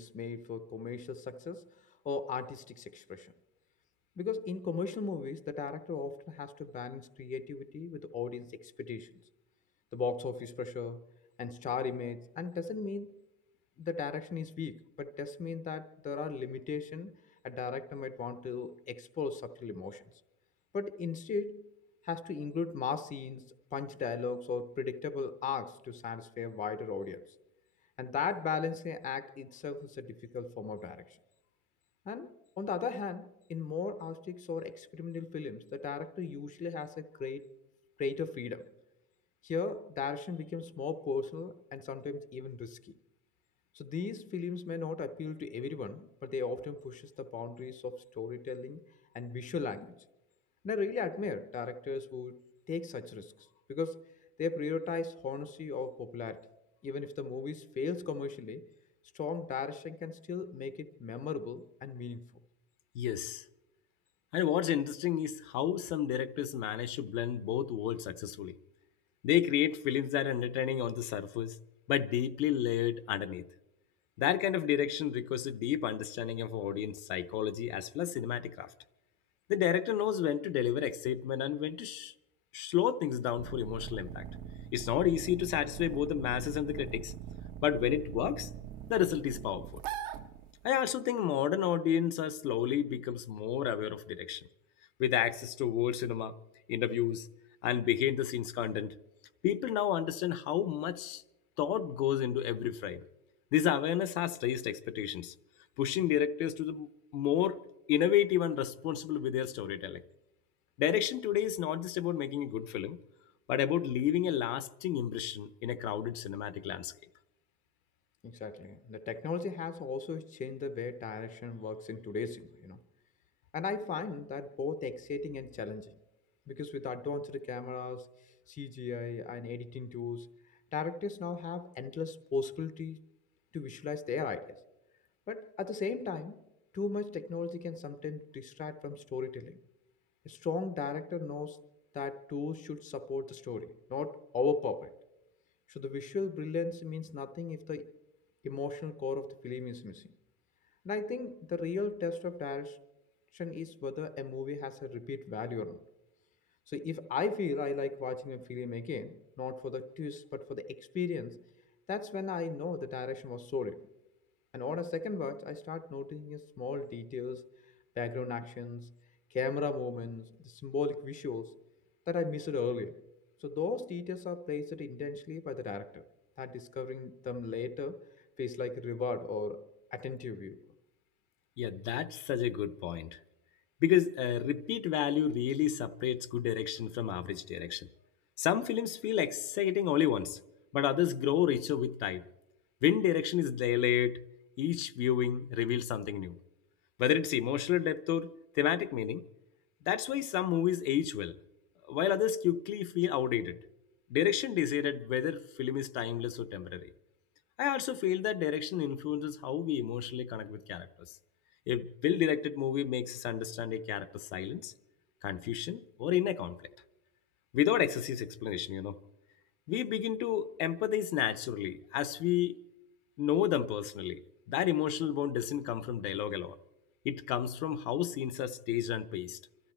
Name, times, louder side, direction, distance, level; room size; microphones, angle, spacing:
voice 1, 0.0-1.6 2.0-3.3 4.2-9.1 9.9-11.0 11.4-13.2 13.8-17.1 17.4-20.0 20.7-21.7 22.0-27.2 28.0-31.0 32.1-37.5 38.0-38.7 39.4-42.9 43.7-48.8 49.1-49.9 50.6-52.4 52.7-53.3 53.7-54.0 54.4-56.4 56.8-58.7 59.1-62.3 118.2-122.8 123.5-125.9 126.5-128.1 128.5-130.3 130.7-133.0 133.5-134.6 135.3-136.5 136.7-139.6 140.2-141.6 141.9-144.9 145.7-147.9 148.4-150.1 150.8-152.8 153.3-155.8 156.7-161.4 161.9-163.9 164.5-167.4 168.0-168.9 169.3-171.5 172.1-173.0 173.4-176.0 176.4-178.0 178.4-179.6 179.9-180.6, left 5 dB, 15° left, 0.7 m, -37 dB
voice 2, 62.9-63.4 64.3-68.5 69.2-71.6 71.9-73.5 74.2-78.7 79.5-82.1 82.5-84.2 84.7-87.1 87.6-88.5 88.9-89.8 90.6-94.5 95.0-96.3 96.7-97.3 97.6-98.9 99.4-101.2 101.6-103.0 103.5-105.3 105.8-107.6 107.9-110.0 110.8-113.0 113.5-116.9 181.6-183.2 183.8-187.9 188.4-190.4 190.7-192.2 192.8-194.2 194.6-196.4 197.0-199.2 199.9-201.4 201.9-203.6 204.1-206.9 207.6-211.2 211.7-214.7 215.2-216.6 217.5-219.0 219.7-222.6 223.2-224.2 224.5-226.6 227.0-229.4, left 11 dB, 65° left, 0.9 m, -31 dB
sound 1, 83.4-90.9, right 10 dB, 60° right, 1.3 m, -42 dB
24.5 x 13.0 x 4.4 m
supercardioid pair, 125°, 47 cm